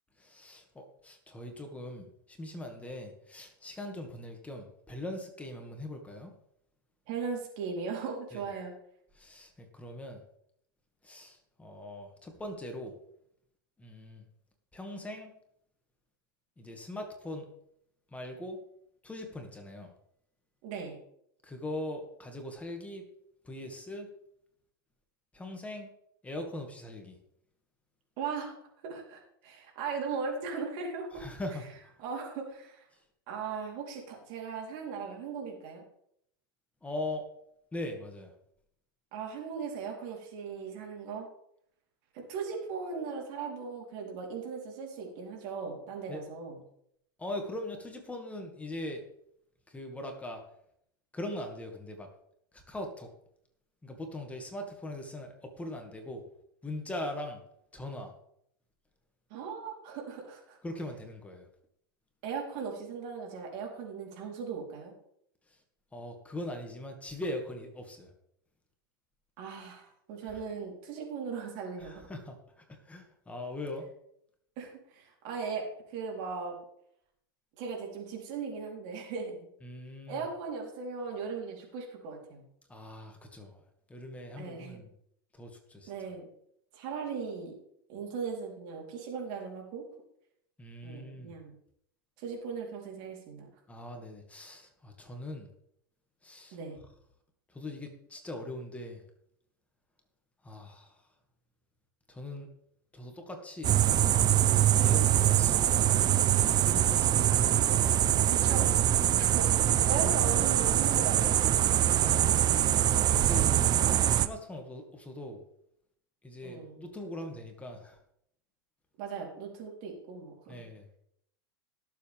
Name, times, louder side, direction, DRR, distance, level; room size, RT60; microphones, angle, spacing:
voice 1, 0.2-6.3 8.3-8.4 9.1-10.2 11.0-13.0 13.8-14.2 14.7-15.3 16.6-17.5 18.1-18.6 19.0-19.9 21.4-23.0 23.4-24.1 25.3-25.9 26.2-27.2 31.1-31.9 32.9-33.0 36.8-37.3 37.7-38.3 46.1-46.2 47.2-49.0 49.7-50.4 51.1-52.1 52.5-53.1 53.8-56.2 56.6-57.4 57.7-58.1 60.6-61.5 65.5-65.6 65.9-68.1 70.3-70.4 71.8-73.9 79.6-80.3 82.7-83.6 83.9-84.9 85.3-85.9 90.6-91.3 93.7-95.5 96.2-96.6 97.5-99.0 100.4-101.0 102.1-102.5 102.9-103.7 104.7-106.0 106.4-107.4 109.0-109.2 111.5-112.4 112.8-113.5 114.2-115.4 116.2-118.0 120.5-121.0, left 1 dB, 10° left, 3 dB, 2.1 m, -41 dB
voice 2, 7.1-8.7 20.6-21.0 28.2-28.6 28.8-31.2 32.0-32.9 33.3-35.8 39.1-41.3 42.1-46.6 59.3-60.6 62.2-64.9 69.4-72.0 74.6-76.5 77.6-79.4 80.1-82.5 84.4-84.8 85.9-86.2 86.7-87.5 87.9-89.9 90.8-91.5 92.2-93.5 96.5-96.8 108.2-108.7 109.2-111.5 116.4-116.8 119.0-120.5, right 5 dB, 60° right, 0 dB, 3.8 m, -38 dB
sound 1, 103.6-114.3, right 11 dB, 35° right, 0.7 m, -24 dB
18.5 x 7.6 x 3.6 m, 0.74 s
hypercardioid pair, 100°, 12 cm